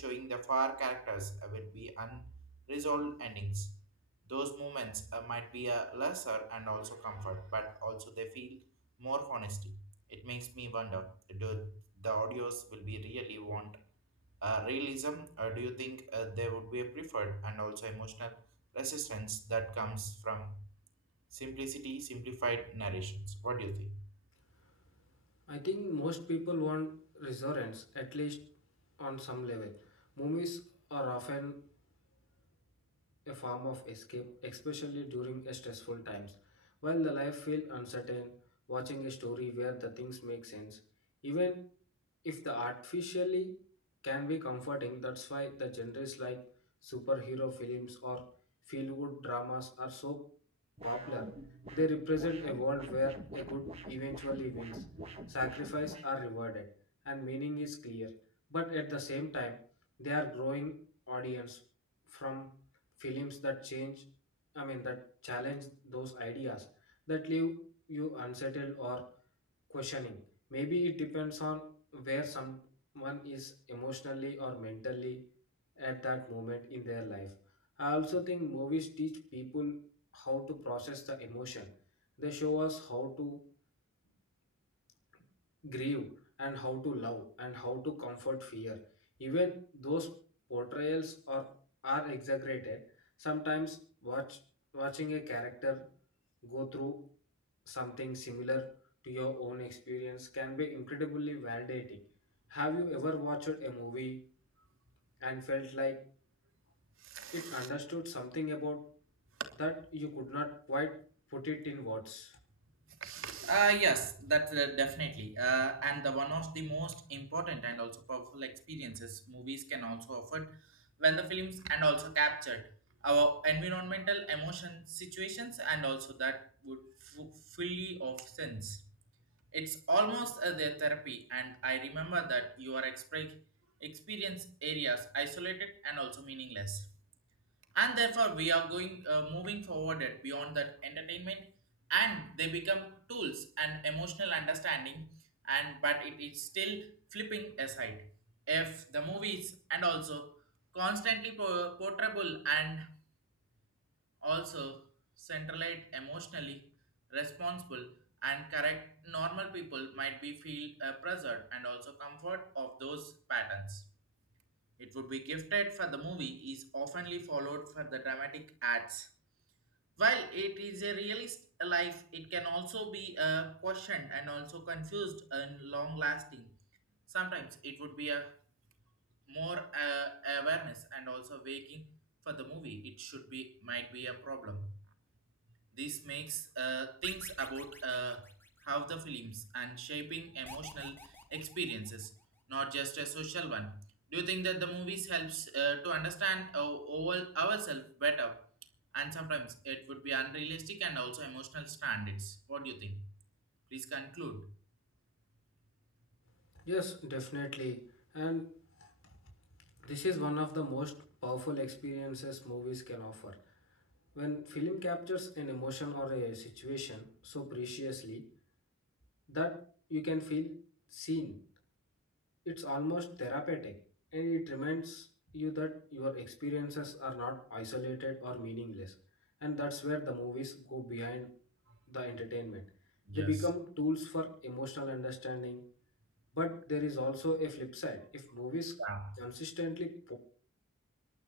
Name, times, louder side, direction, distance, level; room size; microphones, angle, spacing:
voice 1, 0.0-2.2 2.7-3.7 4.3-8.6 9.0-9.8 10.1-11.7 12.0-13.8 14.4-18.4 18.7-20.6 21.3-24.0 107.0-107.7 113.0-120.6 121.0-122.7 123.0-127.3 127.6-128.8 129.5-133.4 133.8-136.8 137.7-141.5 141.9-145.1 145.4-148.0 148.5-150.3 150.7-152.9 154.2-154.8 155.2-156.7 157.1-163.8 164.8-169.1 170.0-176.5 177.1-178.4 179.3-181.8 182.3-184.7 185.7-188.3 188.6-192.1 192.5-193.8 194.1-198.4 198.9-203.0 203.7-204.5 233.1-233.3 238.8-239.2, right 4 dB, 75° right, 3.0 m, -36 dB
voice 2, 25.5-26.9 27.1-28.4 29.0-29.7 30.2-30.6 30.9-31.6 33.3-36.3 36.8-38.3 38.7-40.8 41.2-41.6 42.2-43.5 44.0-46.4 46.8-48.2 48.7-50.2 50.8-51.3 51.7-54.8 55.3-56.7 57.0-58.1 58.5-59.5 60.0-60.7 61.1-61.6 62.1-62.5 63.0-64.0 64.5-65.0 65.2-66.6 67.1-67.5 67.9-69.0 69.7-70.2 70.5-71.6 71.9-72.6 72.9-75.2 75.8-77.3 77.8-79.8 80.1-81.7 82.2-83.4 85.6-86.1 86.4-88.8 89.2-90.1 90.5-91.5 91.8-92.8 93.2-94.4 94.7-95.8 96.4-97.0 97.7-98.7 99.0-102.0 102.5-104.2 105.2-106.0 107.3-108.8 109.6-110.9 111.3-112.4 206.6-207.8 208.1-208.5 208.8-208.9 209.8-210.9 211.2-213.3 214.1-218.2 219.3-219.5 219.9-220.5 220.9-221.3 222.5-223.7 224.1-225.1 225.3-228.9 229.4-231.3 231.9-232.6 233.1-235.6 236.3-238.7 239.2-240.1, left 1 dB, 90° left, 6.3 m, -37 dB
sound 1, 50.8-56.1, right 1 dB, 30° right, 2.4 m, -47 dB
sound 2, 187.0-189.0 190.4-192.2, left 1 dB, 10° left, 3.1 m, -51 dB
27.5 x 12.0 x 4.3 m
head